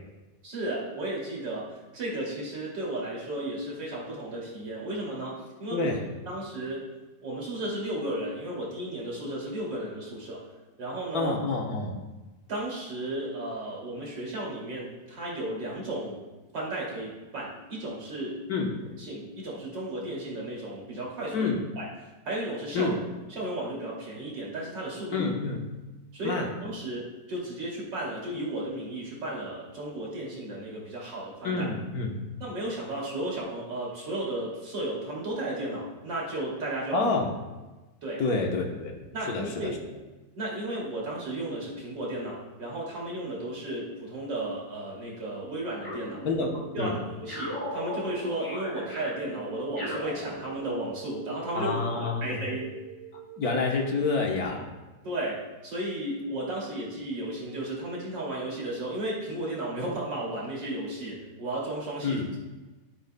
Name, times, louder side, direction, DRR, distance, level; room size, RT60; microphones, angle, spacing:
voice 1, 0.4-1.7 1.9-5.9 6.3-6.9 7.2-10.4 10.8-11.3 12.5-16.2 16.5-18.4 19.0-21.5 21.8-21.9 22.3-22.9 23.4-25.3 26.1-31.7 32.4-37.0 38.0-38.2 39.1-39.8 40.4-46.2 46.7-52.7 55.0-62.2, right 1 dB, 75° right, -4 dB, 3.3 m, -34 dB
voice 2, 5.7-6.0 11.1-12.0 18.5-18.8 21.3-21.6 22.7-22.9 25.1-25.6 26.2-26.5 31.4-32.2 36.9-37.3 38.2-38.9 39.3-39.8 46.2-47.0 51.5-52.4 53.4-54.7 62.0-62.3, left 3 dB, 60° left, 1 dB, 1.5 m, -28 dB
sound 1, 45.8-46.8 47.3-50.9, left 1 dB, 15° left, 2.4 m, -38 dB
sound 2, 46.2-54.4, right 9 dB, ahead, 2.8 m, -47 dB
13.5 x 7.9 x 2.2 m, 1.2 s
omnidirectional pair, 2.0 m